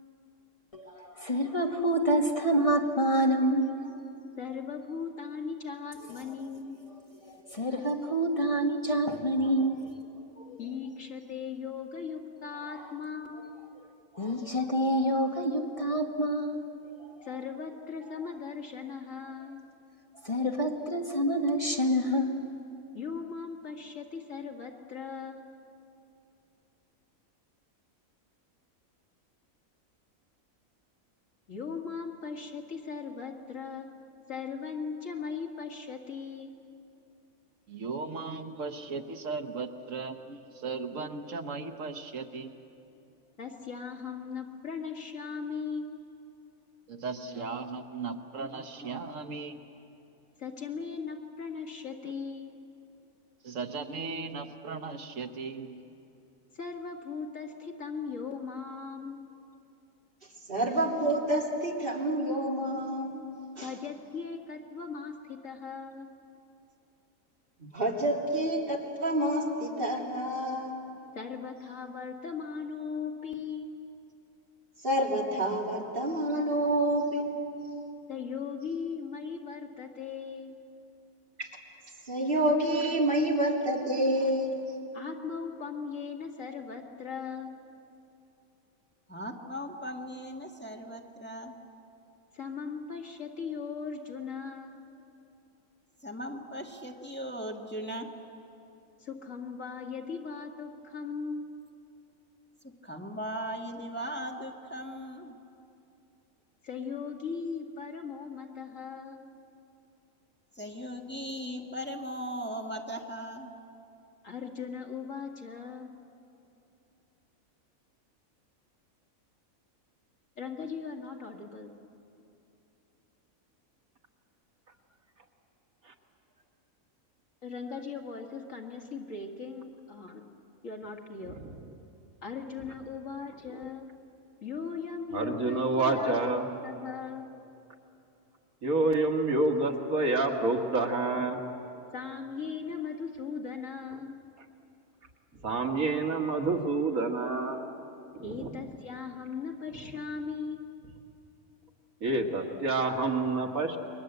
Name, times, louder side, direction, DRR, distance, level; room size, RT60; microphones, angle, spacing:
voice 1, 0.7-3.8 7.2-9.8 10.4-10.6 14.1-16.6 20.2-22.4, right 1 dB, 25° left, 2 dB, 1.6 m, -27 dB
voice 2, 4.4-6.8 10.6-13.6 17.3-19.7 22.9-25.5 31.5-33.9 34.3-36.5 43.4-46.0 50.4-52.5 56.6-59.2 63.6-66.1 71.1-73.7 78.1-80.6 84.9-87.6 92.3-94.8 99.0-101.5 106.6-109.3 114.2-115.9 120.4-121.7 127.4-130.2 130.6-131.3 132.2-133.9 134.4-137.3 141.9-144.2 148.2-150.7, left 5 dB, 65° left, 2 dB, 2.3 m, -38 dB
voice 3, 37.7-42.6 46.9-49.6 53.4-55.8, right 4 dB, 65° right, 7 dB, 1.4 m, -37 dB
voice 4, 60.5-63.2 63.6-63.7 67.6-70.7 74.8-77.2 81.4-81.5 82.1-84.5, right 1 dB, 40° right, -1 dB, 3.4 m, -28 dB
voice 5, 89.1-91.5 96.0-98.1 102.6-105.4 110.6-113.5, equal, 10° left, 1 dB, 1.8 m, -38 dB
voice 6, 135.1-136.4 138.6-141.4 145.4-147.6 148.4-148.5 152.0-153.8, right 3 dB, 85° right, 2 dB, 2.4 m, -27 dB
29.5 x 22.5 x 8.1 m, 2.7 s
omnidirectional pair, 1.4 m